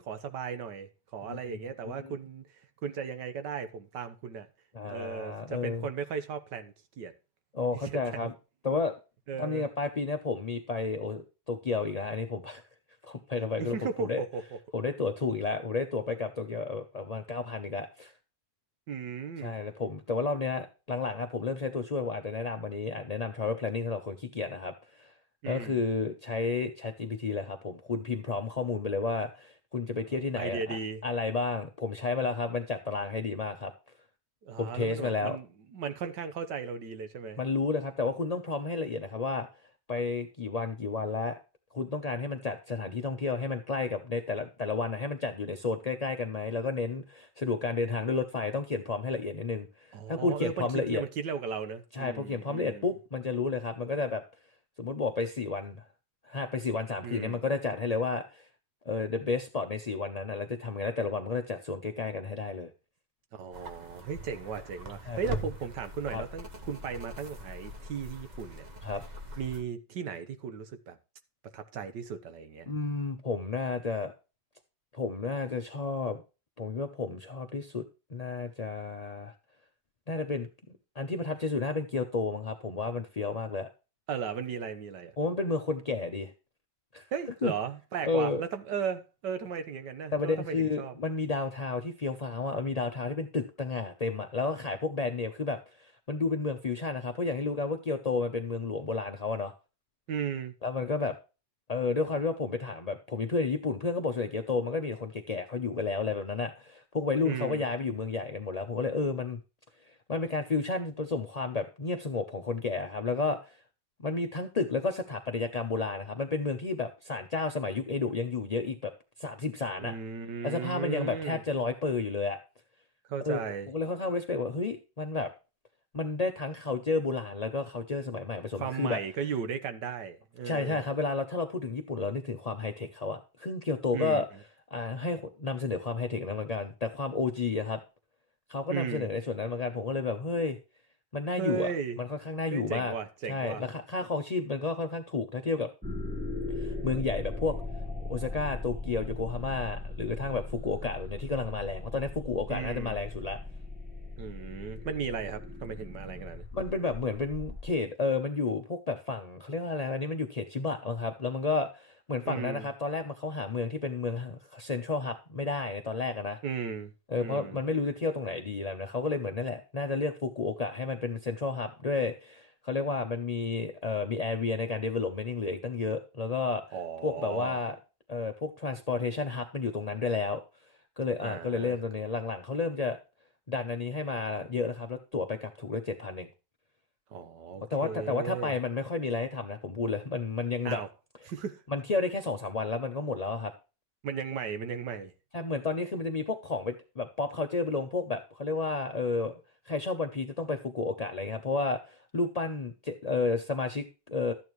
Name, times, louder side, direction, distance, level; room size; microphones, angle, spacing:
voice 1, 0.0-2.4 2.8-4.5 4.9-7.1 7.7-8.0 8.2-8.3 9.3-9.7 13.6-14.6 18.9-19.5 25.4-25.8 30.4-31.0 34.4-35.5 35.7-37.4 49.9-52.9 57.0-57.4 63.3-68.7 69.4-71.0 71.5-72.7 84.1-85.1 87.1-90.9 100.1-100.5 107.2-107.6 119.8-121.4 123.1-123.7 128.6-130.8 133.9-134.2 138.7-139.1 141.4-142.0 142.5-143.6 152.5-153.0 154.2-156.5 162.2-162.7 166.4-167.6 176.7-177.6 181.2-181.8 187.1-188.5 190.6-190.9 191.3-191.6 194.0-195.1, right 6 dB, 75° right, 1.7 m, -36 dB
voice 2, 1.8-2.2 4.7-5.9 7.5-8.3 8.6-8.9 9.4-12.6 13.1-14.2 14.7-18.1 19.4-25.1 25.5-33.7 34.6-35.4 37.4-39.5 39.9-41.4 41.7-51.0 51.9-54.2 54.8-55.9 56.2-58.5 58.9-62.7 65.0-65.2 66.1-66.2 68.8-69.0 72.7-74.1 74.9-76.2 76.6-77.8 78.1-79.3 80.1-80.5 81.0-83.7 85.2-86.3 86.9-87.1 87.4-87.5 88.0-88.4 90.1-99.5 100.6-101.2 101.7-109.4 109.9-113.6 114.0-118.9 119.2-119.9 120.4-122.4 123.2-125.3 125.9-129.0 130.4-134.3 134.7-137.8 138.5-140.6 141.1-141.7 142.0-142.9 143.3-145.7 146.6-147.6 148.1-153.4 156.5-166.4 167.1-176.6 177.0-177.8 178.1-180.4 181.0-183.0 183.5-186.3 187.7-190.8 191.7-193.5 195.3-199.4 199.7-204.3, left 4 dB, 40° left, 0.5 m, -31 dB
sound 1, 63.5-69.6, equal, 30° right, 0.9 m, -42 dB
sound 2, 145.8-157.7, left 2 dB, 5° right, 1.2 m, -38 dB
13.0 x 9.0 x 3.1 m
omnidirectional pair, 1.9 m